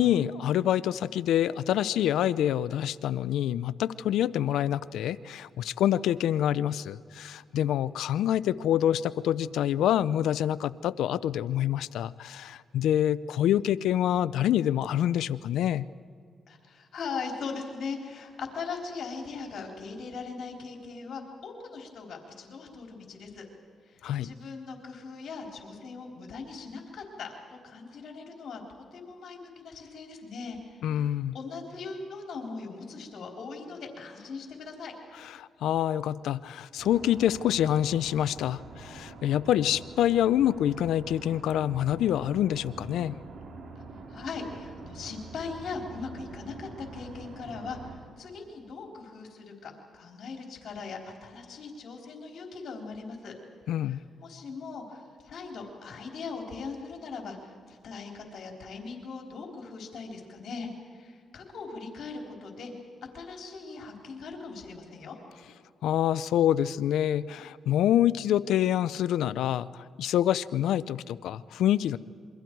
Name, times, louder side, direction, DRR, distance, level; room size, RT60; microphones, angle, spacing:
voice 1, 0.0-15.9 24.0-24.3 30.8-31.4 35.4-43.1 53.7-54.0 65.8-69.7 70.0-72.0, left 11 dB, 85° left, 17 dB, 0.5 m, -26 dB
voice 2, 16.5-23.5 23.9-28.6 28.9-30.6 30.9-34.9 44.1-53.3 53.9-62.7 63.1-65.2, left 4 dB, 70° left, 1 dB, 3.8 m, -40 dB
sound 1, 36.8-48.0, right 3 dB, 75° right, 3.8 m, -45 dB
28.0 x 23.5 x 4.6 m, 2.3 s
cardioid pair, 70°, 0 cm